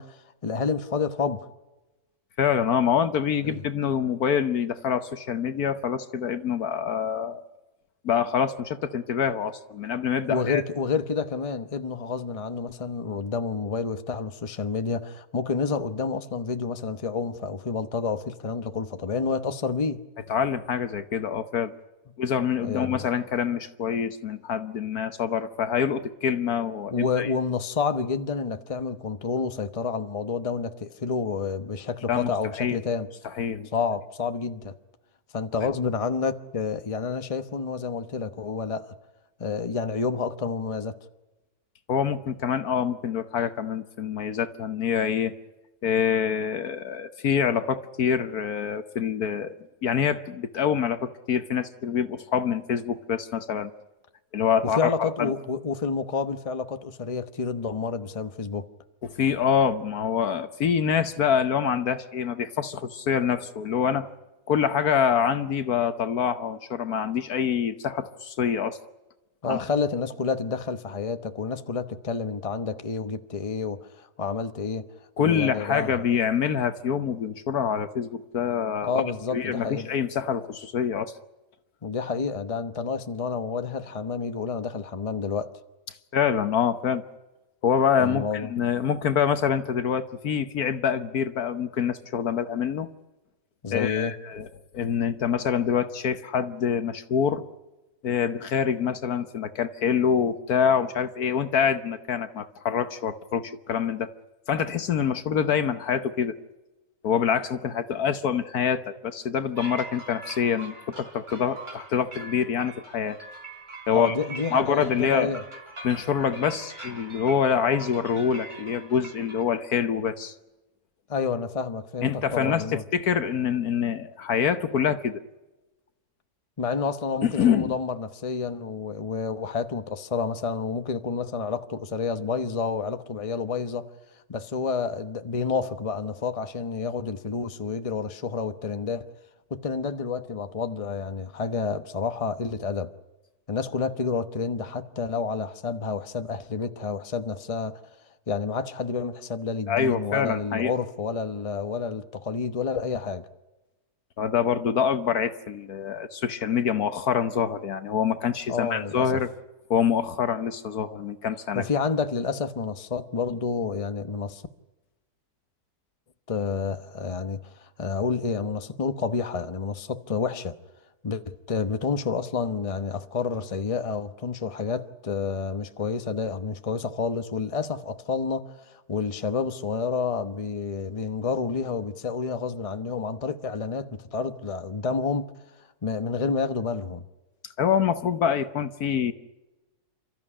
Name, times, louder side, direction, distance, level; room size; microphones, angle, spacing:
voice 1, 0.0-1.5 3.4-3.6 10.3-20.0 22.6-23.0 26.9-33.1 33.7-34.7 35.3-38.9 39.4-41.0 54.6-58.7 69.4-74.8 75.2-75.9 78.8-79.9 81.8-85.5 88.0-88.5 93.6-94.1 113.9-115.4 121.1-122.8 126.6-133.8 134.3-139.1 139.5-142.9 143.5-147.8 148.3-153.3 158.5-159.1 161.5-164.4 166.3-170.5 171.0-185.3 185.8-187.0, left 5 dB, 25° left, 0.9 m, -29 dB
voice 2, 2.4-7.4 8.0-10.6 20.3-21.7 22.2-27.3 32.1-32.8 33.2-33.7 35.6-35.7 41.9-45.3 45.8-49.5 49.8-53.7 54.3-55.3 59.0-64.1 64.5-68.8 69.5-69.6 75.2-79.0 79.3-81.2 86.1-87.0 87.6-88.2 88.5-92.9 93.7-94.5 94.7-97.4 98.0-104.1 104.5-106.4 107.0-113.2 113.9-114.1 114.5-115.3 115.8-120.3 122.0-125.2 127.2-127.8 149.7-150.7 154.2-159.3 159.7-161.6 187.6-189.1, left 7 dB, 70° left, 1.5 m, -25 dB
sound 1, 109.6-119.4, right 2 dB, 30° right, 3.9 m, -42 dB
29.0 x 13.5 x 10.0 m
omnidirectional pair, 1.7 m